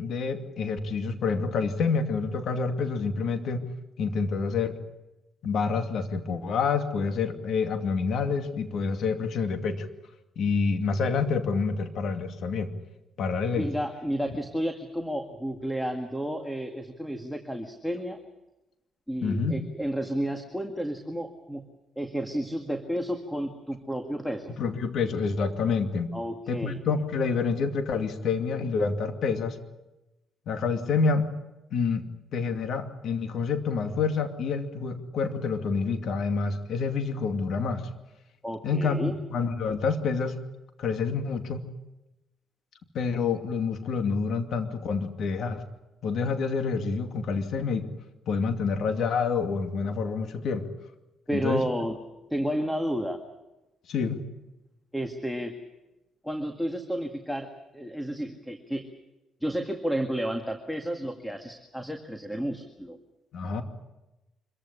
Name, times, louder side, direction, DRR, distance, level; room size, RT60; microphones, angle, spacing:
voice 1, 0.0-3.6 4.0-4.7 5.4-9.9 10.4-12.7 13.2-13.7 19.2-19.6 24.6-26.1 26.5-29.6 30.5-31.3 31.7-32.0 32.3-37.9 38.6-40.4 40.8-41.6 42.9-45.6 46.0-47.9 48.3-50.6 51.3-51.6 53.9-54.2 63.3-63.6, left 5 dB, 70° left, 7 dB, 2.5 m, -28 dB
voice 2, 13.6-18.2 19.1-21.6 22.0-24.5 26.1-26.8 38.4-39.2 51.3-52.0 52.3-53.2 54.9-55.6 56.2-58.9 59.4-63.0, equal, ahead, 5 dB, 2.0 m, -31 dB
25.0 x 15.0 x 10.0 m, 0.99 s
cardioid pair, 90°, 0 cm